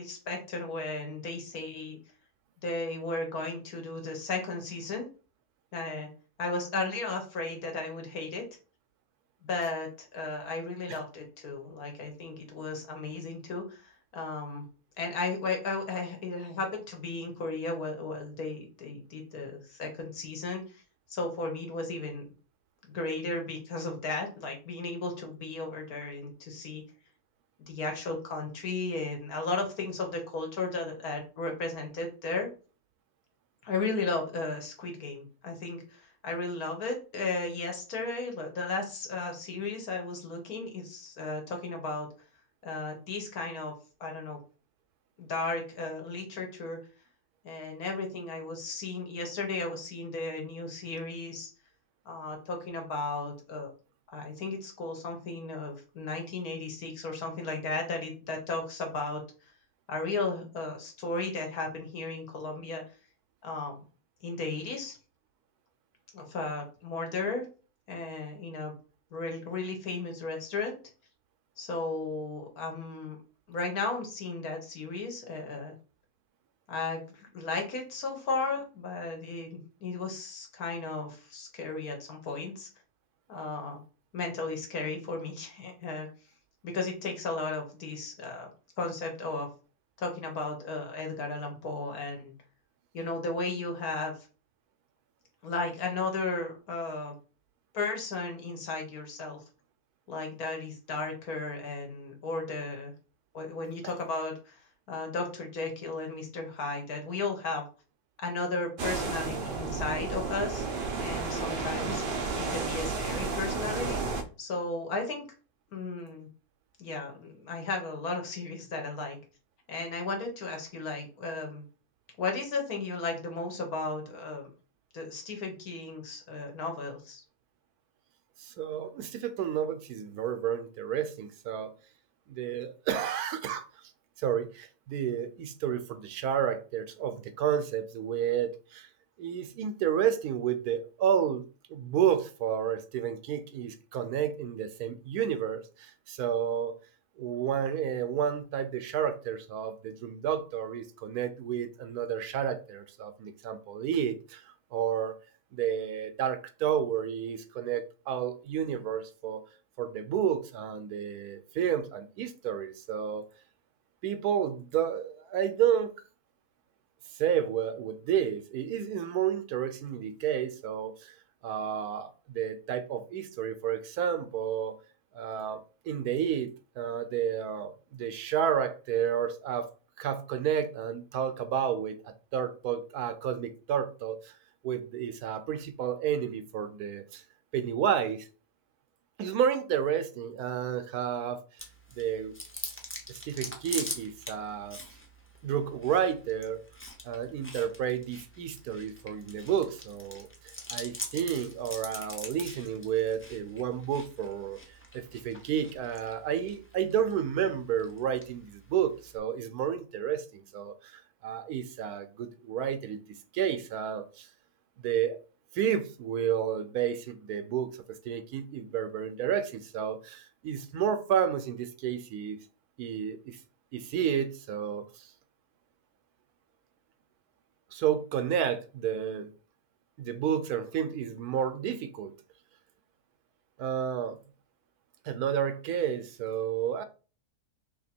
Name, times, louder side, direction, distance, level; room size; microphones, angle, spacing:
voice 1, 0.0-2.0 2.6-5.1 5.7-6.1 6.4-8.4 9.4-14.7 15.0-20.8 21.1-22.2 22.9-26.8 27.7-32.5 33.6-42.1 42.6-43.7 44.0-44.4 45.2-46.8 47.4-51.5 52.0-53.7 54.1-59.2 59.9-62.8 63.4-63.8 64.2-65.0 66.1-67.5 67.9-68.7 69.1-70.8 71.6-73.2 73.5-75.7 76.7-82.7 83.3-83.8 84.1-86.1 86.6-88.5 88.8-89.5 90.0-92.3 92.9-94.1 95.4-97.2 97.7-99.4 100.1-102.9 103.3-104.6 104.9-107.6 108.2-110.7 111.0-114.0 114.4-115.2 115.7-116.3 116.8-119.2 119.7-121.6 122.2-124.5 124.9-127.2, left 3 dB, 70° left, 1.6 m, -35 dB
sound 1, 108.8-114.2, right 4 dB, 60° right, 0.5 m, -32 dB
voice 2, 128.4-131.7 132.3-133.7 134.2-138.9 139.2-141.4 141.7-146.7 147.2-155.2 155.5-159.4 159.8-163.3 164.0-165.9 167.1-171.1 171.4-174.8 175.1-179.7 180.0-184.3 184.6-187.2 187.5-188.3 189.2-191.4 192.0-192.3 193.1-194.8 195.4-196.6 197.0-200.3 200.7-213.0 213.3-214.3 214.8-215.2 215.5-222.4 222.8-223.4 223.7-225.1 227.7-229.3 230.0-232.1 233.6-234.2 235.0-236.8, right 9 dB, 80° right, 1.1 m, -31 dB
Chewing mastication, 191.6-209.2, left 1 dB, 20° left, 0.3 m, -44 dB
3.2 x 2.9 x 4.2 m
omnidirectional pair, 1.6 m